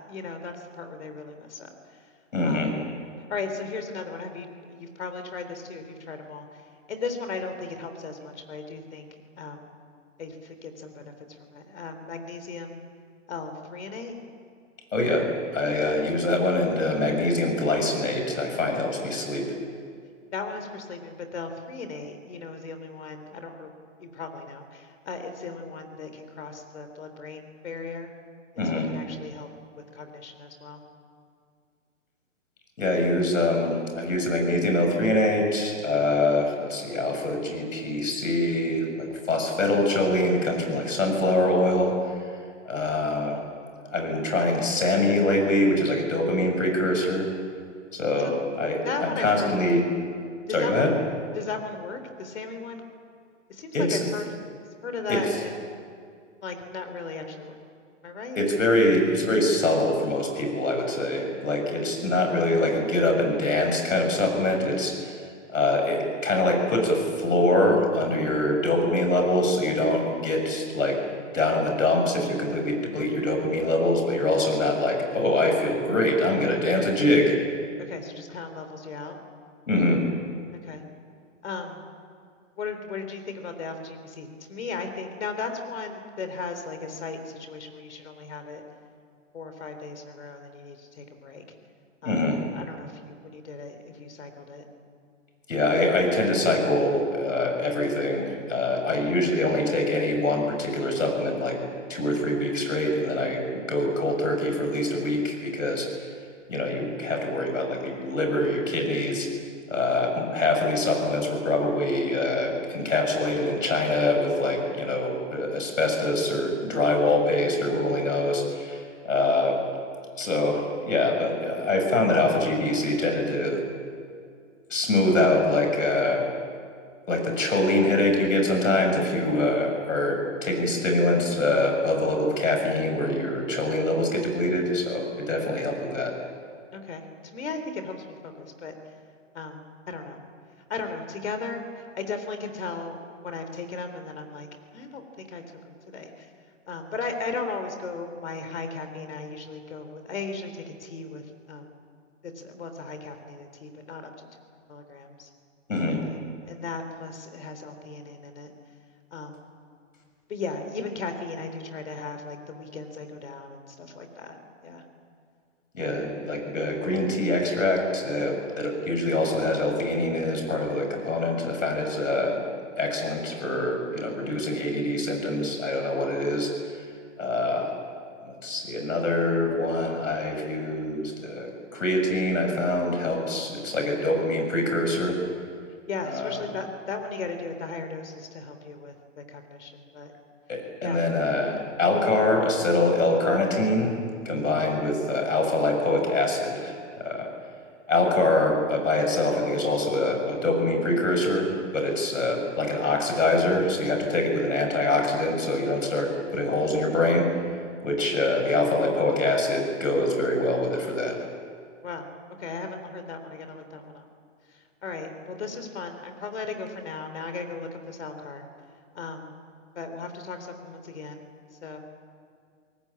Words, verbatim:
You know, that's the part where they really mess up. Mm-hmm. Um, all right, so here's another one. Have you, you've probably tried this too if you've tried them all. And this one, I don't think it helps as much, but I do think um, it gets some benefits from it. Um, magnesium L-threonate. Oh yeah, I uh, use that one, and uh, magnesium glycinate I find helps me sleep. That one is for sleeping, but the L-threonate, you know, is the only one, I don't know, you probably know, uh, it's the only one that can cross the blood-brain barrier, and mm-hmm. so it can actually help with cognition as well. Yeah, I use um, I use the magnesium L-threonate, uh, let's see, alpha G P C, like phosphatidylcholine, comes from like sunflower oil. Uh, I've been trying SAMe lately, which is like a dopamine precursor. So I, I'm constantly, sorry, go ahead. Does that one work, the SAMe one? It seems like I've heard, heard of that, like not really actually. Am I right? It's very, it's very subtle for most people, I would say. Like it's not really like a get up and dance kind of supplement. It's, uh, it kind of like puts a floor under your dopamine levels so you don't get like down in the dumps if you completely deplete your dopamine levels, but you're also not like, oh, I feel great, I'm gonna dance a jig. Okay, so just kind of levels you out? Mm-hmm. Okay. Um, what did, what did you think about the alpha G P C? To me, I think, now that's one that has like a site situation where you should only have it four or five days in a row, and then you need to take a break. Um, mm-hmm. I don't know if you, when you did it, if you cycled it. Yeah, I, I tend to cycle uh, everything. Uh, I usually only take any one particular supplement like two or three weeks straight, and then I go cold turkey for at least a week because, you know, you have to worry about like your liver, your kidneys. Uh, half of these supplements were probably uh, encapsulated in China with like, you know, asbestos or drywall paste or who only knows. Uh, so, yeah, but I found that alpha G P C tended to smooth out like uh, like the choline headache you get sometimes if you uh, are taking stimulants uh, above the level of caffeine where your choline levels get depleted, so it definitely helped with that. Okay. To me, I think it helps me focus, but um, I don't know. I don't know. Together, I definitely can tell when I've taken them and then I'm like, I don't think I took them today. Um, but I, I don't always go my high caffeine. I usually go with, I usually take a tea with, um, it's, well, it's a high caffeinated tea, but not up to two milligrams. Mm-hmm. And that plus it has L-theanine in it. Um, but yeah, even caffeine, I do try to have like the weekends I go down and stuff like that. Yeah. Yeah, like uh, green tea extract uh, that usually also has L-theanine in as part of the component. I found it's uh, excellent for, you know, reducing A D D symptoms. I don't know what it is. Uh, let's see, another one I've used. Uh, Creatine, I found, helps. It's like a dopamine precursor. Yeah, especially uh, that, that one you got to do at the higher doses to help you with the cognition. But, and yeah. then uh, Alcar, acetyl L-carnitine, combined with uh, alpha-lipoic acid. Uh, Alcar uh, by itself, I think, is also a, a dopamine precursor, but it's uh, like an oxidizer, so you have to take it with an antioxidant so you don't start putting holes in your brain, which uh, the alpha-lipoic acid goes very well with it for that. Okay, I haven't heard that one. I gotta look that one up. All right, well, this is fun. I probably had to go for now. Now I gotta go look up this Alcar. Um, but we'll have to talk supplements again. So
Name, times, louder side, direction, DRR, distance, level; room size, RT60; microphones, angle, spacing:
voice 1, 0.0-2.1 2.4-2.7 3.3-9.1 9.4-9.7 10.2-12.8 13.3-14.1 20.3-23.7 24.0-28.1 28.5-29.5 29.9-30.8 48.2-48.3 48.8-49.5 50.5-50.9 51.3-52.8 53.5-54.2 54.8-55.6 56.4-57.6 58.0-58.4 77.8-79.2 80.5-80.8 81.4-81.8 82.6-88.6 89.3-91.6 92.0-94.7 136.7-139.0 139.3-140.2 140.7-144.5 144.7-146.3 146.7-151.8 152.2-155.3 155.9-156.2 156.5-158.5 159.1-159.5 160.3-164.4 164.6-164.9 165.8-166.1 185.9-190.1 190.8-191.1 211.8-212.1 212.4-214.0 214.5-218.5 218.9-219.3 219.8-221.2 221.6-221.8, left 4 dB, 60° left, 7 dB, 3.7 m, -36 dB
voice 2, 2.3-2.7 14.9-19.6 28.6-28.9 32.8-41.9 42.7-43.4 43.8-47.3 47.9-48.3 48.6-49.9 50.5-50.9 53.7-54.0 55.1-55.2 58.4-65.1 65.5-71.0 71.3-77.4 79.7-80.0 92.0-92.4 95.5-101.6 101.9-103.4 103.7-105.9 106.5-109.3 109.7-119.6 120.2-123.6 124.7-126.2 127.1-136.1 155.7-156.0 165.7-172.4 172.8-176.5 177.2-177.7 178.2-185.2 186.1-186.4 190.5-194.0 194.3-197.3 197.9-207.3 207.8-211.3, left 2 dB, 85° left, 3 dB, 7.1 m, -24 dB
28.0 x 18.5 x 8.7 m, 2.2 s
hypercardioid pair, 155°, 38 cm